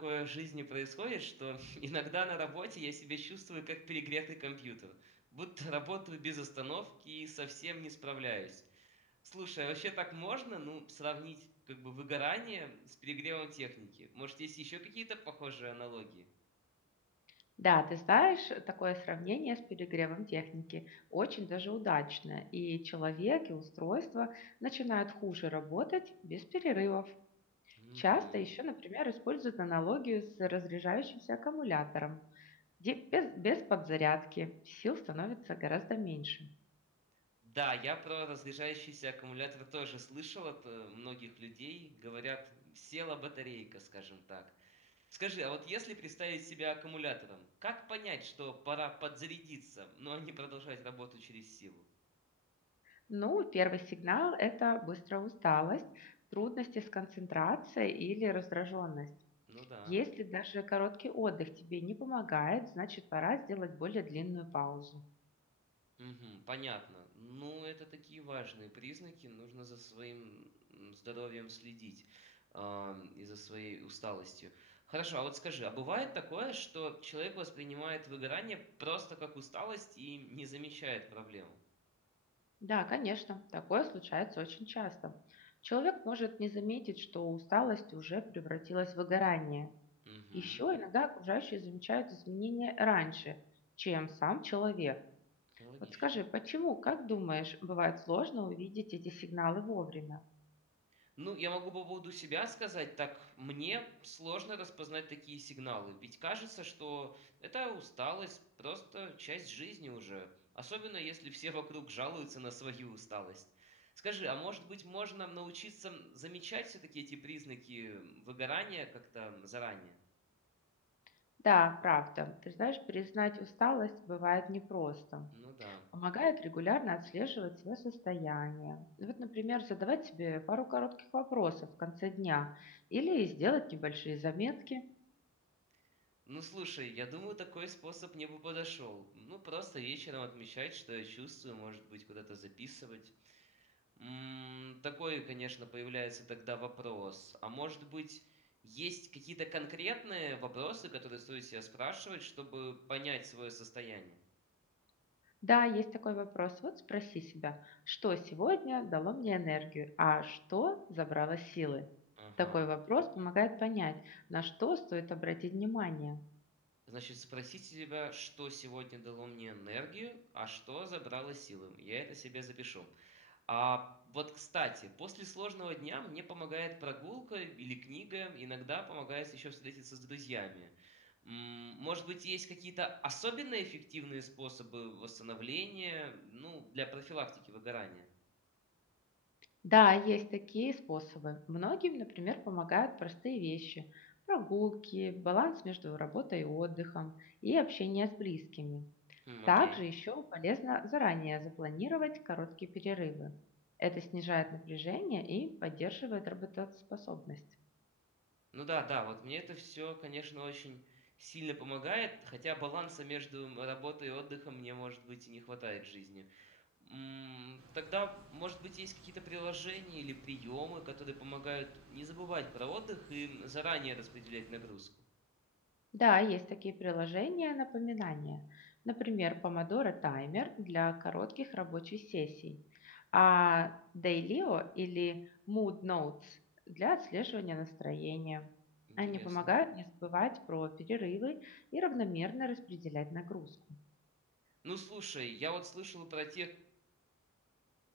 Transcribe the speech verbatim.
такое в жизни происходит, что иногда на работе я себя чувствую как перегретый компьютер, будто работаю без остановки и совсем не справляюсь. Слушай, а вообще так можно, ну, сравнить как бы выгорание с перегревом техники? Может, есть еще какие-то похожие аналогии? Да, ты знаешь, такое сравнение с перегревом техники очень даже удачное, и человек, и устройство начинают хуже работать без перерывов. Часто Мгм. еще, например, используют аналогию с разряжающимся аккумулятором, где без, без подзарядки сил становится гораздо меньше. Да, я про разряжающийся аккумулятор тоже слышал от э, многих людей. Говорят, села батарейка, скажем так. Скажи, а вот если представить себя аккумулятором, как понять, что пора подзарядиться, но не продолжать работу через силу? Ну, первый сигнал– это быстрая усталость, трудности с концентрацией или раздраженность. Ну да. Если даже короткий отдых тебе не помогает, значит пора сделать более длинную паузу. Мгм. Понятно. Ну, это такие важные признаки. Нужно за своим м, здоровьем следить ам, и за своей усталостью. Хорошо, а вот скажи, а бывает такое, что человек воспринимает выгорание просто как усталость и не замечает проблему? Да, конечно, такое случается очень часто. Человек может не заметить, что усталость уже превратилась в выгорание. Еще Угу. иногда окружающие замечают изменения раньше, чем сам человек. Вот Логично. скажи, почему, как думаешь, бывает сложно увидеть эти сигналы вовремя? Ну, я могу по поводу себя сказать так. Мне сложно распознать такие сигналы, ведь кажется, что это усталость, просто часть жизни уже. Особенно если все вокруг жалуются на свою усталость. Скажи, а может быть можно научиться замечать все-таки эти признаки выгорания как-то заранее? Да, правда. Ты знаешь, признать усталость бывает непросто. Ну да. Помогает регулярно отслеживать свое состояние. Ну вот, например, задавать себе пару коротких вопросов в конце дня или сделать небольшие заметки. Ну слушай, я думаю, такой способ мне бы подошел. Ну, просто вечером отмечать, что я чувствую, может быть, куда-то записывать. М, такой, конечно, появляется тогда вопрос. А может быть, есть какие-то конкретные вопросы, которые стоит себя спрашивать, чтобы понять свое состояние? Да, есть такой вопрос. Вот спроси себя, что сегодня дало мне энергию, а что забрало силы? Такой Ага. вопрос помогает понять, на что стоит обратить внимание. Значит, спросите себя, что сегодня дало мне энергию, а что забрало силы. Я это себе запишу. А вот, кстати, после сложного дня мне помогает прогулка или книга, иногда помогает еще встретиться с друзьями. М, Может быть, есть какие-то особенно эффективные способы восстановления, ну, для профилактики выгорания? Да, есть такие способы. Многим, например, помогают простые вещи. Прогулки, баланс между работой и отдыхом и общение с близкими. Хм, Также окей. еще полезно заранее запланировать короткие перерывы. Это снижает напряжение и поддерживает работоспособность. Ну да, да, вот мне это все, конечно, очень сильно помогает, хотя баланса между работой и отдыхом мне, может быть, и не хватает в жизни. М, Тогда, может быть, есть какие-то приложения или приемы, которые помогают не забывать про отдых и заранее распределять нагрузку? Да, есть такие приложения напоминания. Например, Pomodoro таймер для коротких рабочих сессий, а Dailyo или Mood Notes для отслеживания настроения. Они Интересно. помогают не забывать про перерывы и равномерно распределять нагрузку. Ну, слушай, я вот слышал про тех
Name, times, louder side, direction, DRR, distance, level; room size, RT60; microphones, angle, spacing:
voice 1, 0.0-9.0 9.2-16.3 27.8-28.4 37.4-42.4 42.6-44.9 45.2-51.8 59.5-60.0 66.0-70.4 70.7-81.6 90.1-90.6 95.6-96.0 101.2-110.3 110.5-120.0 125.3-125.8 136.3-143.0 143.3-143.5 144.0-148.2 148.6-154.2 162.2-162.6 166.9-188.1 199.3-199.7 208.5-210.8 211.2-216.6 216.9-224.9 238.9-239.5 244.6-246.5, right 4 dB, 30° right, 9 dB, 0.9 m, -44 dB
voice 2, 17.6-27.1 27.9-32.5 32.8-36.5 53.1-59.1 59.9-65.0 82.6-85.1 85.4-89.7 90.3-93.4 93.8-95.0 96.0-100.2 121.4-125.3 125.6-134.8 155.4-161.9 162.4-166.2 189.6-197.1 197.4-198.8 199.5-203.3 203.8-207.4 225.9-232.6 232.8-235.2 235.5-236.4 236.7-238.5 239.0-243.5, left 5 dB, 40° left, 13 dB, 0.5 m, -35 dB
sound 1, 217.6-224.7, right 2 dB, 80° right, 1.8 m, -60 dB
16.5 x 8.3 x 3.3 m, 0.69 s
head